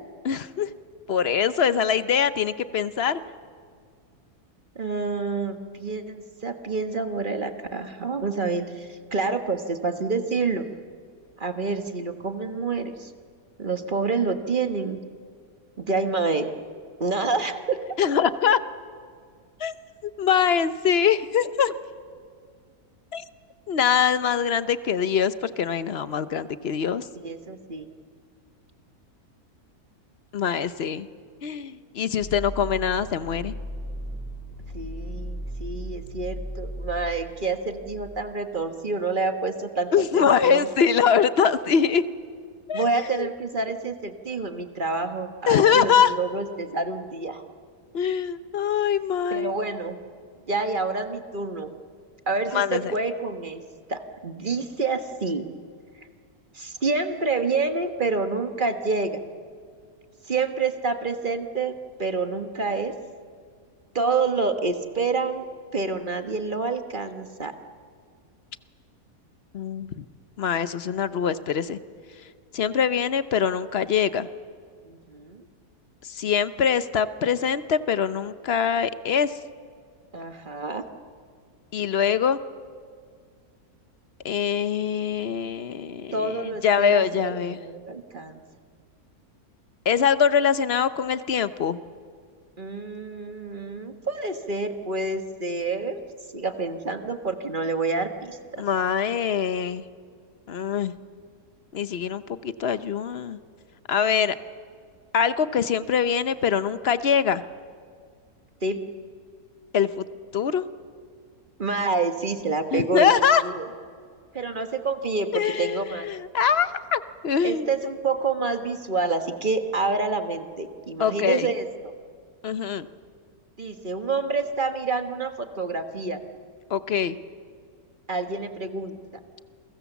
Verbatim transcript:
Por eso, esa es la idea, tiene que pensar. Ah, piensa, piensa fuera de la caja. Vamos a ver. Claro, pues es fácil decirlo. A ver, si lo comen, mueres. Los pobres lo tienen. Ya hay mae. Nada. Mae, sí. Nada es más grande que Dios, porque no hay nada más grande que Dios. Sí, eso sí. Mae, sí. Y si usted no come nada, se muere. Sí, sí, es cierto. Mae, qué acertijo tan retorcido. No le había puesto tanta Mae, atención. sí, la verdad, sí. Voy a tener que usar ese acertijo en mi trabajo. A ver si lo logro expresar un día. Ay, Pero mae. bueno, ya y ahora es mi turno. A ver si usted Mándese. puede con esta. Dice así. Siempre viene, pero nunca llega. Siempre está presente, pero nunca es. Todos lo esperan, pero nadie lo alcanza. Mm, Mae, eso es una rúa, espérese. Siempre viene, pero nunca llega. Siempre está presente, pero nunca es. Ajá. Y luego, Todos eh, lo ya veo, esperan, ya pero veo. nadie lo alcanza. ¿Es algo relacionado con el tiempo? Mm, puede ser, puede ser. Siga pensando porque no le voy a dar pistas. Mae, ay, ni siquiera un poquito de ayuda. A ver, algo que siempre viene, pero nunca llega. Sí. El futuro. Mae, sí, se la pegó. el futuro. Pero no se confíe porque tengo más. Este es un poco más visual, así que abra la mente. Ok. Imagínese esto. Ujú, Dice, un hombre está mirando una fotografía. Ok. Alguien le pregunta,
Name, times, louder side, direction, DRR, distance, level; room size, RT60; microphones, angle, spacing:
voice 1, 0.2-0.7 1.1-3.2 18.0-18.6 19.6-19.7 20.0-21.7 23.1-23.2 23.7-27.1 30.3-31.1 31.4-33.5 39.9-42.0 42.7-43.3 45.5-46.1 47.9-49.6 52.5-52.9 69.5-70.0 70.4-71.8 72.5-74.3 76.0-79.4 81.7-82.4 84.2-87.6 89.9-91.8 98.6-99.8 100.5-100.9 101.7-103.4 103.9-104.3 105.1-107.4 109.7-110.0 110.3-110.6 112.7-113.4 115.3-117.7 121.0-121.5 122.4-122.9 126.7-127.2, left 7 dB, 50° left, 14 dB, 0.9 m, -23 dB
voice 2, 4.7-10.7 11.4-13.1 13.6-15.0 15.8-16.5 17.0-17.8 27.1-27.9 34.7-40.7 42.7-47.4 49.3-50.0 50.5-51.7 52.3-53.6 53.9-55.5 56.5-59.2 60.3-61.7 62.0-62.9 63.9-65.5 65.7-67.5 74.8-75.5 80.1-80.8 86.1-88.4 92.6-96.0 96.3-98.6 108.6-108.8 111.6-113.1 113.4-113.7 114.3-116.1 117.4-121.9 123.6-126.2 128.1-129.0, right 3 dB, 35° right, 7 dB, 1.4 m, -28 dB
sound 1, 32.2-38.2, equal, 85° left, 8.7 m, -36 dB
29.0 x 23.0 x 7.2 m, 2.1 s
omnidirectional pair, 1.6 m